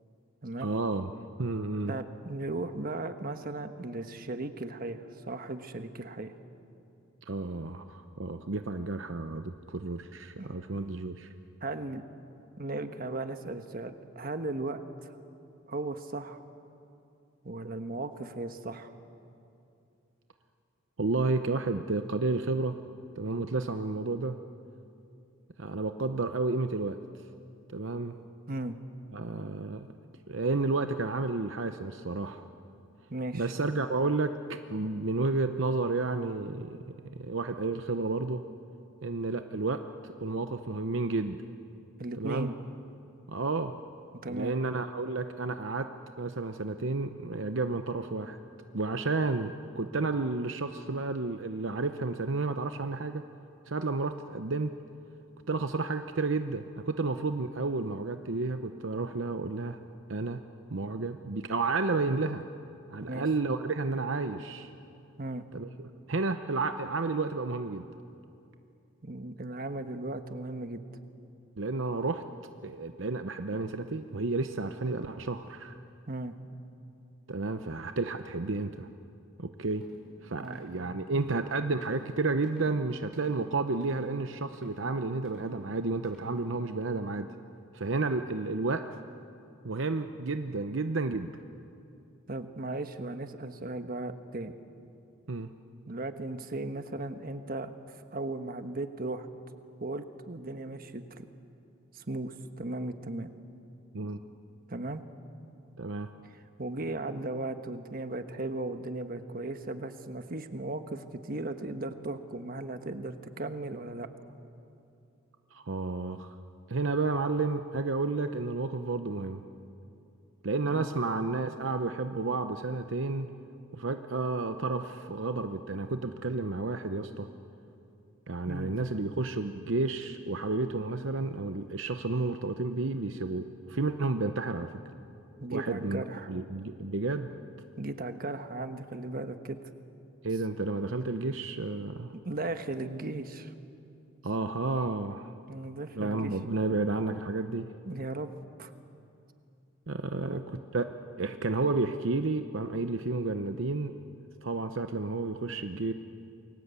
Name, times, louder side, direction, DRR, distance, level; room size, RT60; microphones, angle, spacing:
voice 1, 0.6-1.1 1.4-1.9 7.3-11.3 21.0-22.8 23.2-24.4 25.6-27.0 27.7-28.2 29.1-29.9 30.3-32.4 33.3-36.8 37.1-38.4 39.0-41.4 42.2-42.5 43.3-43.7 44.2-45.9 46.2-48.4 48.7-53.2 53.7-54.7 55.5-59.8 60.1-60.4 60.7-62.4 62.9-64.7 65.5-67.9 71.6-72.2 72.6-75.8 77.3-78.9 79.4-79.8 80.2-87.3 87.7-88.9 89.6-91.3 95.3-95.5 103.9-104.2 105.8-106.1 115.5-116.3 116.7-119.4 120.4-123.3 123.7-127.3 128.3-134.7 135.5-136.0 136.3-137.3 140.2-142.1 144.2-145.3 145.9-147.7 149.9-150.4 150.7-153.9 154.4-155.9, right 3 dB, 65° right, 8 dB, 0.8 m, -31 dB
voice 2, 1.9-6.3 10.4-10.6 11.6-12.0 12.6-15.2 15.7-16.4 17.4-18.9 28.5-28.7 33.1-33.5 42.0-42.5 44.2-44.5 63.0-63.3 65.2-65.5 69.0-70.8 76.1-76.3 80.3-80.7 92.3-94.6 95.9-99.3 99.8-101.3 101.9-103.3 104.7-105.0 106.2-114.1 120.7-120.9 128.5-128.8 135.4-136.3 137.8-139.6 142.1-143.5 145.5-146.3 147.8-148.3 148.6-148.7 150.2-150.4, right 2 dB, 45° right, 8 dB, 1.3 m, -37 dB
sound 1, 79.8-80.1 80.4-80.7 81.1-81.4 81.8-82.1 82.4-82.8 83.1-83.4 83.8-84.1 84.5-84.9 85.2-85.6 86.0-86.4, right 1 dB, 5° right, 5.8 m, -52 dB
28.5 x 22.5 x 8.3 m, 2.6 s
head